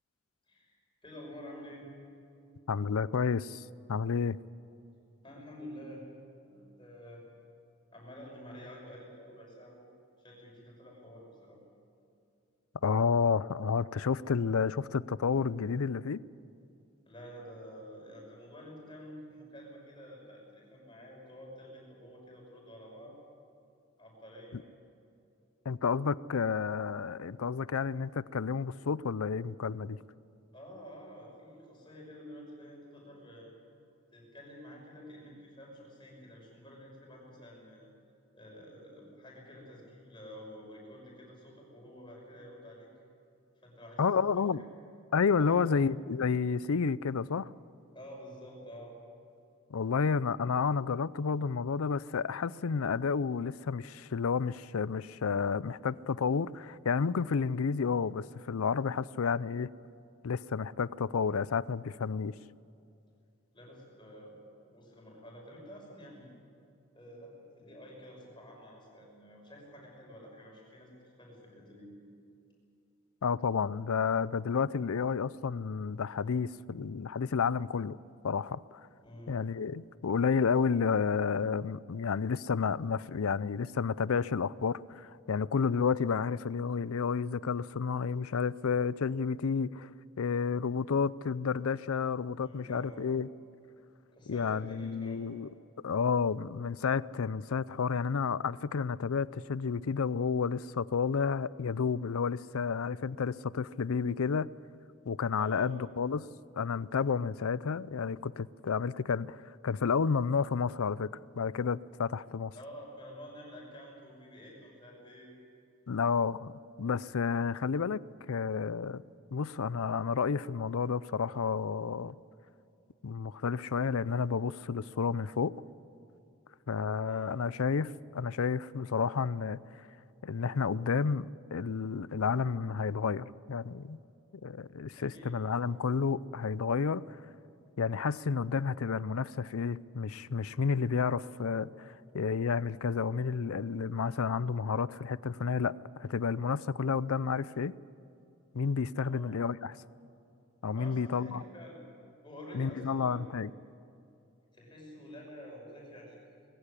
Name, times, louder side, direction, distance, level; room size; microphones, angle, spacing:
voice 1, 0.5-1.9 5.2-6.0 6.4-7.2 7.9-9.9 10.2-11.6 17.1-23.1 24.0-24.6 30.5-33.5 34.1-37.9 38.3-42.9 43.6-44.0 44.3-44.4 45.4-45.7 47.9-48.9 63.5-66.3 66.9-70.9 71.2-71.9 79.0-79.4 92.4-93.0 94.1-95.2 105.4-105.7 112.5-115.3 127.0-127.3 134.9-135.4 149.0-149.3 150.8-151.8 152.2-153.2 154.5-156.2, equal, 20° left, 5.8 m, -49 dB
voice 2, 2.7-4.4 12.8-16.2 25.7-30.0 44.0-44.6 45.1-47.5 49.7-59.7 60.2-62.4 73.2-78.0 78.2-78.8 79.3-89.9 90.2-93.3 94.3-95.5 95.8-104.5 105.1-106.3 106.6-111.1 111.4-112.5 115.9-116.5 116.8-119.0 119.3-122.1 123.0-125.6 126.7-129.6 130.2-134.0 134.4-137.2 137.8-147.8 148.5-149.8 150.6-151.4 152.5-153.5, left 5 dB, 80° left, 0.5 m, -31 dB
21.0 x 15.5 x 9.9 m
head